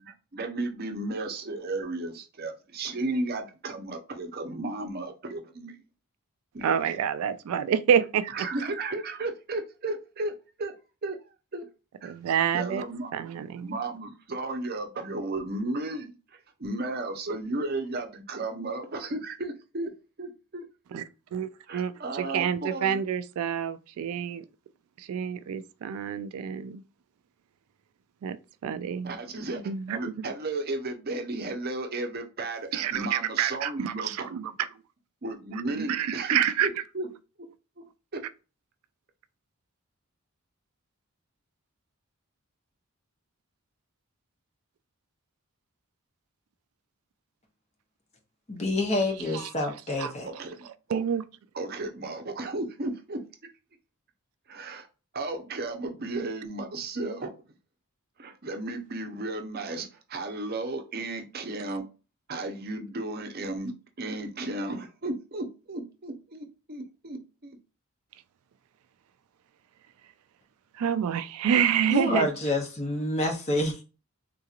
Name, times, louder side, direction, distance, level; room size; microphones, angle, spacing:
voice 1, 0.0-5.8 6.5-6.8 8.3-10.3 10.6-10.7 11.0-11.2 11.5-11.7 12.0-12.1 12.5-13.1 13.6-19.9 20.2-20.7 21.7-23.0 29.0-34.5 35.2-37.1 37.8-37.9 38.1-38.2 50.2-51.0 51.5-53.2 54.5-54.9 55.1-57.3 58.2-61.8 62.3-67.6, right 2 dB, 45° right, 0.6 m, -34 dB
voice 2, 6.6-8.3 12.0-12.8 13.1-13.7 20.9-21.0 21.3-24.4 25.0-26.8 28.2-29.1 29.7-30.1 32.7-34.7 35.5-36.7 49.3-49.5 50.0-50.4 50.9-51.2 70.7-72.3, right 8 dB, 75° right, 0.3 m, -28 dB
voice 3, 48.5-50.3 71.9-73.8, left 1 dB, 30° left, 0.7 m, -27 dB
3.7 x 2.9 x 2.4 m
head